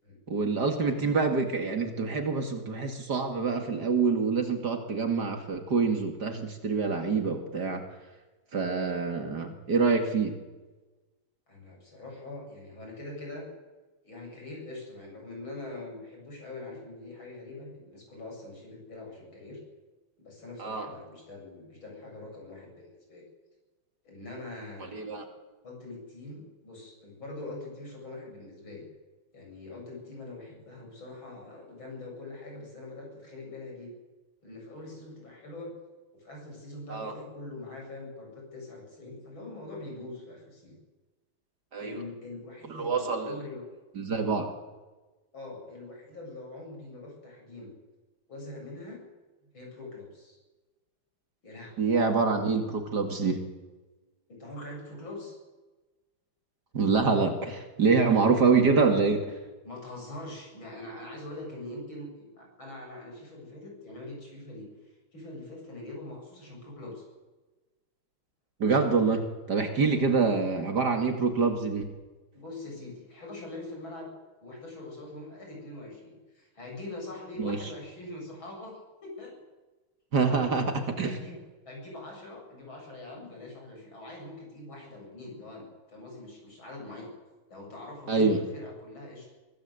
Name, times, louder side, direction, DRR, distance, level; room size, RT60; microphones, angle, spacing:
voice 1, 0.3-7.8 8.5-10.4 20.6-20.9 24.9-25.2 36.9-37.1 41.7-41.9 42.7-43.4 44.0-44.5 51.8-53.4 56.7-59.4 68.6-71.9 77.4-77.6 80.1-81.2 88.1-88.4, right 4 dB, 50° right, 5 dB, 2.8 m, -26 dB
voice 2, 11.5-13.5 14.0-19.6 20.2-23.3 24.0-25.2 25.6-28.9 29.3-33.9 34.4-35.7 36.1-40.8 41.8-43.7 45.3-47.7 48.3-49.0 49.5-50.4 51.4-51.9 54.3-55.4 58.1-58.6 59.6-67.0 69.8-70.1 72.3-74.1 74.4-79.3 80.3-80.6 81.0-81.4 81.7-87.1 87.5-89.3, left 2 dB, 70° left, 0 dB, 8.8 m, -43 dB
24.0 x 17.0 x 8.2 m, 1.2 s
omnidirectional pair, 2.3 m